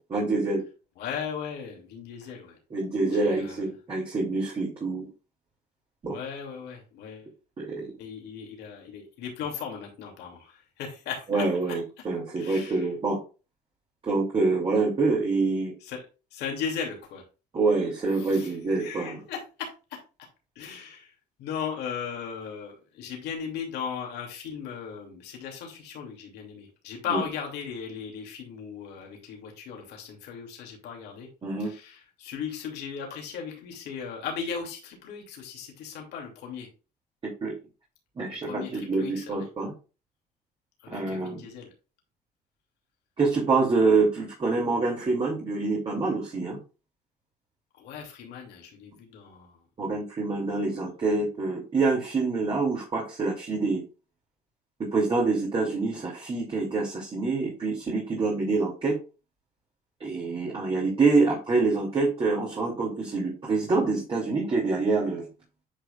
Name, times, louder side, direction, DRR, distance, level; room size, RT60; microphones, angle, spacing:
voice 1, 0.1-0.6 2.7-5.1 6.0-6.2 7.6-7.9 11.3-13.2 14.0-15.7 17.5-19.2 27.1-27.2 31.4-31.7 37.2-37.5 38.2-39.7 40.9-41.4 43.2-46.6 49.8-53.8 54.9-59.0 60.0-65.3, right 3 dB, 35° right, -4 dB, 2.9 m, -26 dB
voice 2, 1.0-2.6 3.1-3.7 6.1-7.3 8.0-11.4 12.4-12.8 15.8-16.0 16.3-17.2 18.2-19.7 20.6-21.1 21.4-31.3 31.6-36.7 38.3-39.5 40.8-41.7 47.8-49.6, left 7 dB, 80° left, 1 dB, 2.8 m, -37 dB
10.0 x 5.0 x 2.5 m, 0.32 s
cardioid pair, 110°, 17 cm